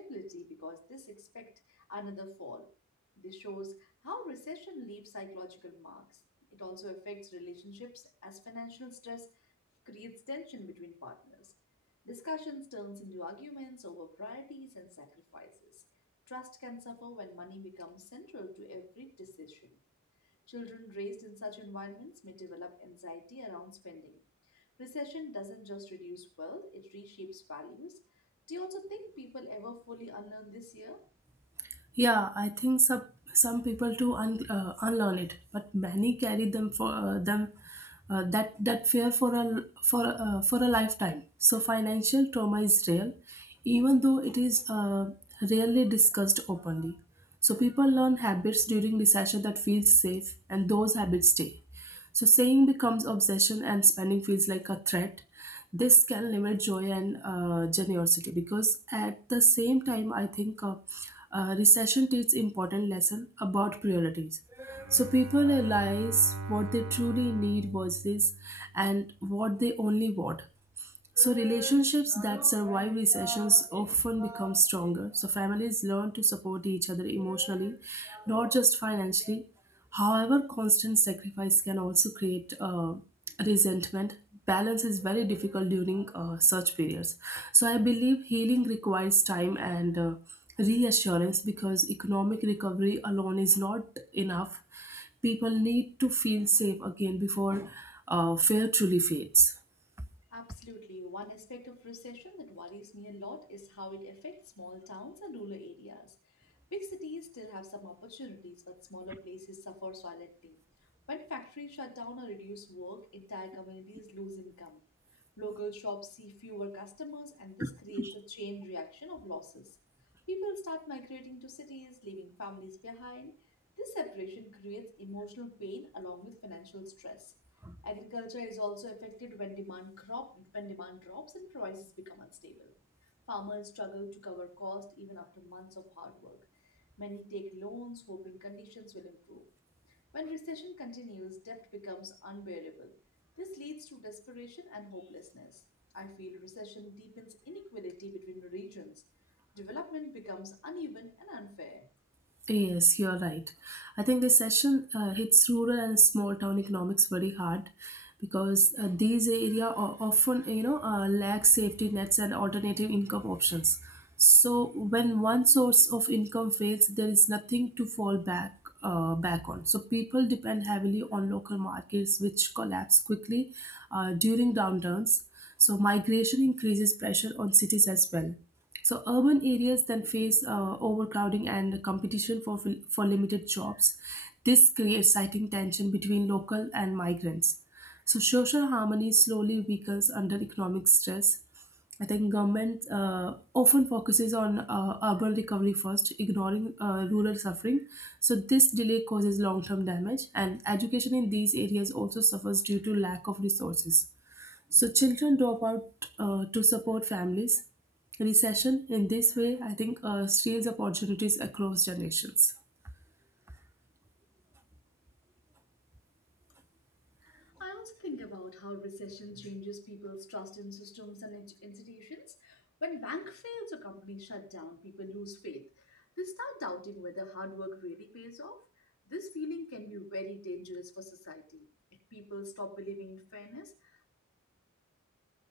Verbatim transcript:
stability because this expect another fall. This shows how recession leaves psychological marks. It also affects relationships as financial stress creates tension between partners. Discussions turns into arguments over priorities and sacrifices. Trust can suffer when money becomes central to every decision. Children raised in such environments may develop anxiety around spending. Recession doesn't just reduce wealth, it reshapes values. Do you also think people ever fully unlearn this year? Yeah, I think some some people too un, uh, unlearn it, but many carry them for uh, them uh, that that fear for a for uh, for a lifetime. So financial trauma is real, even though it is uh, rarely discussed openly. So people learn habits during recession that feel safe, and those habits stay. So saying becomes obsession, and spending feels like a threat. This can limit joy and uh, generosity because at the same time, I think uh, uh, recession teaches important lesson about priorities. So people realize what they truly need versus and what they only want. So relationships that survive recessions often become stronger. So families learn to support each other emotionally, not just financially. However, constant sacrifice can also create uh, resentment. Balance is very difficult during uh, such periods. So I believe healing requires time and uh, reassurance because economic recovery alone is not enough. People need to feel safe again before uh, fear truly fades. Absolutely. One aspect of recession that worries me a lot is how it affects small towns and rural areas. Big cities still have some opportunities, but smaller places suffer silently. When factories shut down or reduce work, entire communities lose income. Local shops see fewer customers, and this creates a chain reaction of losses. People start migrating to cities, leaving families behind. This separation creates emotional pain along with financial stress. Agriculture is also affected when demand crop when demand drops and prices become unstable. Farmers struggle to cover cost even after months of hard work. Many take loans hoping conditions will improve. When recession continues, debt becomes unbearable. This leads to desperation and hopelessness. I feel recession deepens inequality between regions. Development becomes uneven and unfair. Yes, you're right. I think this session uh, hits rural and small town economics very hard because uh, these area o- often you know uh, lack safety nets and alternative income options. So when one source of income fails, there is nothing to fall back uh, back on. So people depend heavily on local markets, which collapse quickly uh, during downturns. So migration increases pressure on cities as well. So urban areas then face uh, overcrowding and competition for for limited jobs. This creates citing tension between local and migrants. So social harmony slowly weakens under economic stress. I think government uh, often focuses on uh, urban recovery first, ignoring uh, rural suffering. So this delay causes long-term damage, and education in these areas also suffers due to lack of resources. So children drop out uh, to support families. Recession in this way, I think, uh, steals opportunities across generations. I also think about how recession changes people's trust in systems and ins- institutions. When bank fails or companies shut down, people lose faith. They start doubting whether hard work really pays off. This feeling can be very dangerous for society. If people stop believing in fairness,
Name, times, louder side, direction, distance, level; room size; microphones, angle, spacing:
voice 1, 0.0-2.7 3.2-6.1 6.5-9.3 9.9-11.5 12.0-15.7 16.3-19.7 20.5-24.2 24.5-28.0 28.5-31.0 100.3-106.1 106.4-110.6 111.1-114.8 115.4-119.7 120.3-123.3 123.8-127.3 127.8-132.7 133.3-136.4 137.0-139.4 140.1-142.9 143.4-145.6 145.9-149.0 149.5-151.9 217.4-231.7 232.1-234.1, left 1 dB, 85° left, 4.0 m, -43 dB
voice 2, 32.0-47.0 47.4-70.5 70.8-70.9 71.2-79.4 79.9-83.0 83.4-84.2 84.5-90.2 90.6-99.5 117.6-117.7 118.0-118.1 127.6-127.8 152.5-168.5 168.8-178.4 178.7-191.4 192.0-204.0 204.4-205.9 206.2-207.6 208.2-212.5, right 2 dB, 10° right, 0.8 m, -28 dB
Bowed string instrument, 64.8-69.1, right 2 dB, 90° right, 1.2 m, -40 dB
20.0 x 6.9 x 5.2 m
head